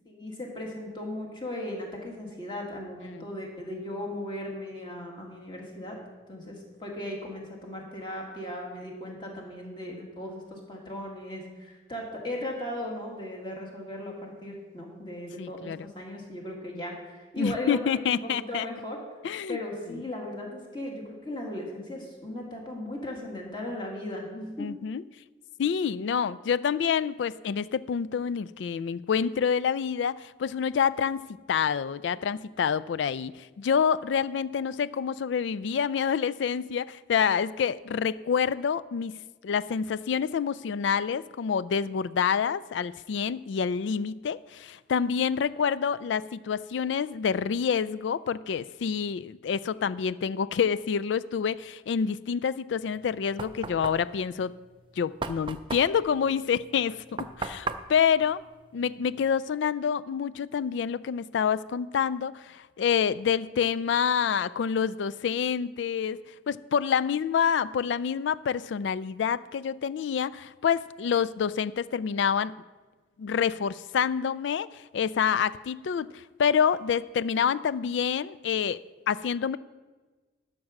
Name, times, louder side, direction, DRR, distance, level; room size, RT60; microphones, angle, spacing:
voice 1, 0.1-6.0 6.3-17.8 18.1-19.0 19.5-24.7, left 1 dB, 25° left, -1 dB, 2.0 m, -37 dB
voice 2, 15.4-15.9 17.4-18.7 19.2-19.6 19.9-20.0 24.6-25.0 25.6-54.5 55.0-58.4 58.7-72.6 73.2-78.8 79.1-79.6, left 7 dB, 80° left, 16 dB, 0.3 m, -27 dB
Knock, 52.8-59.3, right 3 dB, 25° right, 0.4 m, -38 dB
12.0 x 6.0 x 6.4 m, 1.3 s
head